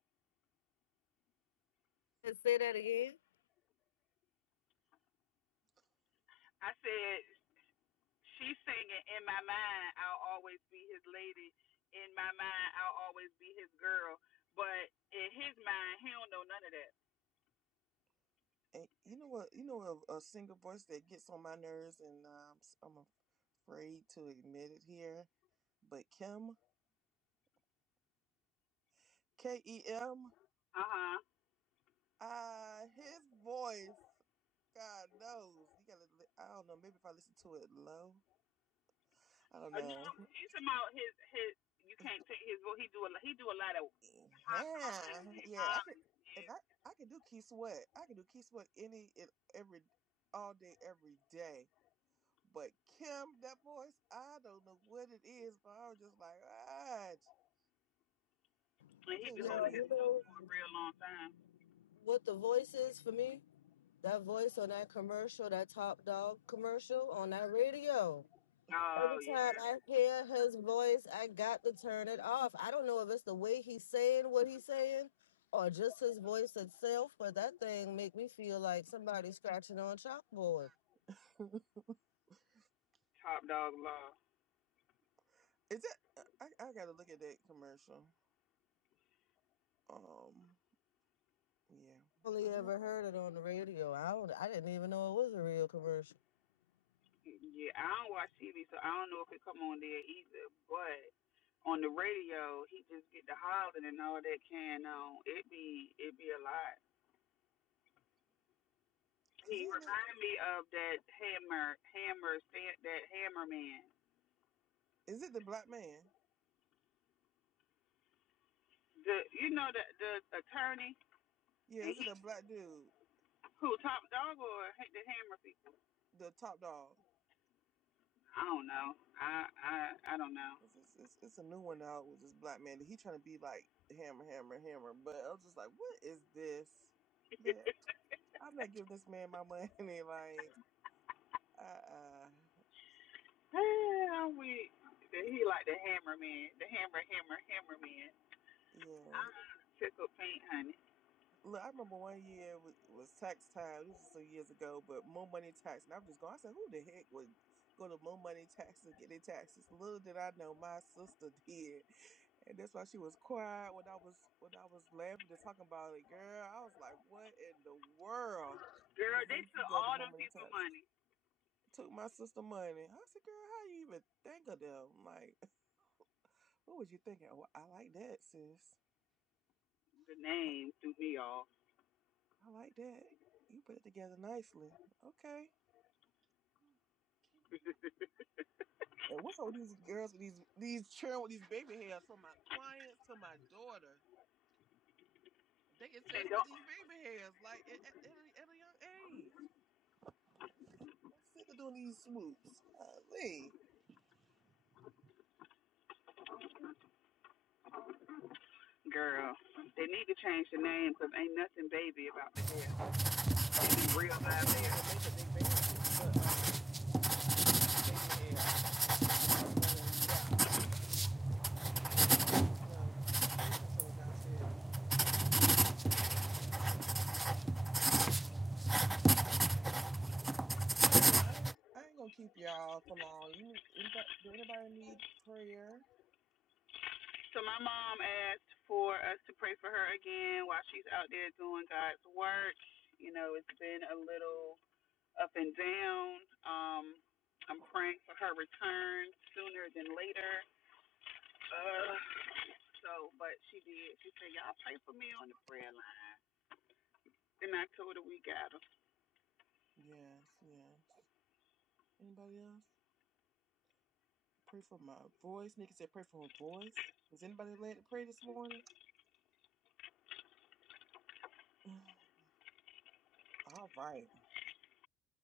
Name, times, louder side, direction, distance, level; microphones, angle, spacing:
voice 1, 2.2-3.2 59.4-60.5 62.0-63.4 64.0-68.2 69.0-75.1 75.5-80.7 92.2-96.1, left 12 dB, 70° left, 0.4 m, -37 dB
voice 2, 6.3-7.4 8.2-11.5 11.9-14.2 14.6-16.9 30.7-31.2 39.7-41.5 41.8-43.9 44.3-45.8 46.3-46.5 59.1-59.6 60.5-61.3 68.7-69.6 83.2-84.1 97.2-101.1 101.6-106.8 109.4-113.9 119.0-120.9 121.8-122.1 123.6-125.5 128.3-130.6 137.4-137.5 142.7-143.2 143.5-148.1 148.5-148.6 149.1-150.8 168.5-168.7 169.0-170.8 180.1-181.4 187.5-187.9 188.8-189.1 192.5-192.6 193.2-193.3 196.1-196.6 197.7-198.0 199.0-199.5 200.4-200.5 200.8-201.1 204.7-204.9 205.9-206.9 207.6-212.8 213.6-214.8 221.1-221.3 230.8-230.9 232.5-232.6 233.0-233.1 233.5-234.4 234.9-235.1 236.7-238.4 238.7-244.6 245.2-247.0 247.5-256.2 257.4-258.6 266.8-266.9 268.5-268.6 269.8-270.2 270.7-270.8 271.1-271.5 272.7-272.8 273.2-273.4 274.3-274.6, left 16 dB, 50° left, 3.3 m, -43 dB
voice 3, 18.7-23.0 23.7-25.3 25.8-26.6 29.0-30.3 32.2-34.0 34.7-38.2 39.1-40.3 42.0-42.1 44.0-45.9 46.4-49.9 50.3-51.7 52.5-57.3 59.1-59.8 80.6-80.7 81.1-82.0 82.3-82.7 85.3-88.1 89.9-90.6 91.7-92.1 92.4-92.7 109.4-109.9 115.1-116.1 121.7-122.9 126.1-127.0 130.6-133.6 133.9-136.7 137.4-137.7 138.4-140.5 141.6-142.5 148.7-149.3 151.4-157.3 157.8-164.2 164.4-168.6 169.1-170.5 171.7-175.3 176.3-178.6 180.4-180.5 182.4-183.2 183.5-184.8 185.0-185.5 186.6-186.7 187.3-187.7 189.1-194.0 195.8-199.3 200.0-200.9 201.1-203.5 203.9-204.5 205.0-205.1 212.7-213.0 214.2-216.8 217.4-218.6 219.6-220.8 221.8-222.2 222.6-223.0 223.4-225.1 225.9-226.0 226.5-226.9 227.5-229.2 230.1-230.3 230.8-235.8 247.6-247.7 259.8-261.0 262.0-262.6 264.5-266.8 267.2-268.6 271.6-272.0 273.4-274.1, right 6 dB, 30° right, 2.6 m, -52 dB
sound 1, 212.4-231.5, right 2 dB, 10° right, 0.3 m, -34 dB
figure-of-eight pair, 60°, 0 cm